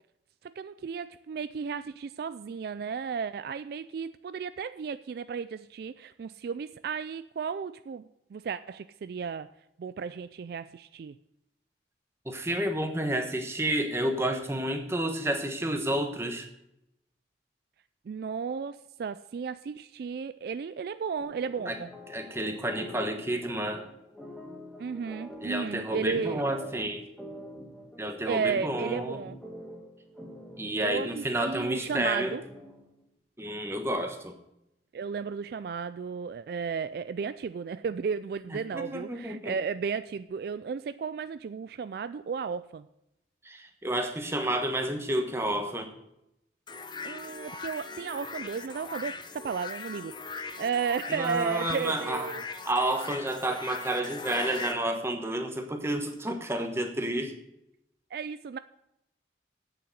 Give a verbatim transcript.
Só que eu não queria, tipo, meio que reassistir sozinha, né? Aí meio que tu poderia até vir aqui, né, pra gente assistir uns filmes. Aí qual, tipo, você acha que seria bom pra gente reassistir? O filme bom pra reassistir, eu gosto muito. Você já assistiu os outros? Nossa, sim, assisti. Ele, ele é bom, ele é bom. A- Aquele com a Nicole Kidman. Uhum, Ele é um uhum, terror bem bom, ele assim. Ele é um terror bem é, ele é bom. bom. E Eu aí no final tem um assisti o mistério. Chamado. Hum, eu gosto. Eu lembro do Chamado. É, é- é bem antigo, né? Eu, bem- eu não vou dizer não, viu? É, é bem antigo. Eu, eu não sei qual é o mais antigo, o Chamado ou a Órfã. Eu acho que o chamado é mais antigo que a órfã. É, porque eu- tem a Órfã dois, mas a Órfã dois essa palavra, eu não ligo. Não, É, a, a órfã já tá com uma cara de velha já no órfã dois. Não sei por que eu tô com cara de atriz. é isso,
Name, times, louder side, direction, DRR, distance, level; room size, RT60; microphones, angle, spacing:
voice 1, 0.4-9.5 9.8-11.2 18.1-21.9 24.8-26.4 28.3-29.4 30.8-32.4 34.9-42.9 47.0-52.4 58.1-58.6, right 6 dB, 60° right, 13 dB, 0.3 m, -34 dB
voice 2, 12.2-16.5 21.7-21.8 22.1-23.8 25.4-27.0 28.0-29.2 30.6-32.4 33.4-34.3 38.7-39.5 43.4-45.9 51.1-52.3 52.6-57.3, right 1 dB, 15° right, 5 dB, 1.2 m, -30 dB
sound 1, 21.2-33.0, equal, ahead, 1.7 m, -46 dB
sound 2, 46.7-54.7, left 4 dB, 25° left, 0.6 m, -40 dB
8.7 x 6.9 x 7.8 m, 0.84 s
head